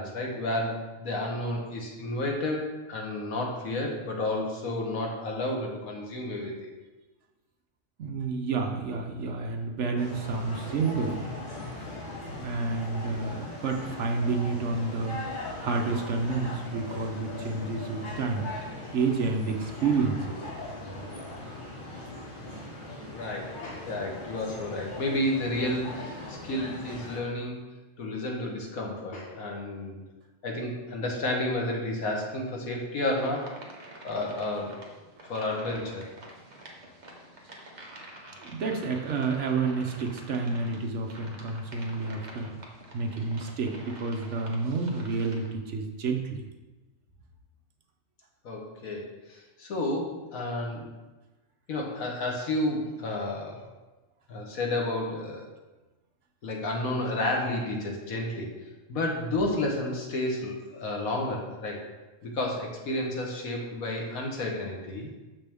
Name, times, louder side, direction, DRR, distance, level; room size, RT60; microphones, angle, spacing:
voice 1, 0.0-6.7 23.1-27.6 28.0-30.0 30.4-33.5 34.0-34.8 35.2-36.1 48.4-50.9 51.7-53.6 54.3-55.4 56.4-58.5 58.9-61.8 62.2-65.1, left 1 dB, 85° left, 0 dB, 1.7 m, -31 dB
voice 2, 8.0-11.2 12.4-15.2 15.6-18.5 18.9-20.2 38.4-42.5 42.9-46.4, right 4 dB, 60° right, 3 dB, 1.1 m, -29 dB
sound 1, 10.0-27.2, left 2 dB, 40° left, 2.0 m, -39 dB
sound 2, 33.1-45.5, right 1 dB, 35° right, 1.0 m, -48 dB
6.9 x 5.9 x 3.5 m, 1.2 s
omnidirectional pair, 1.4 m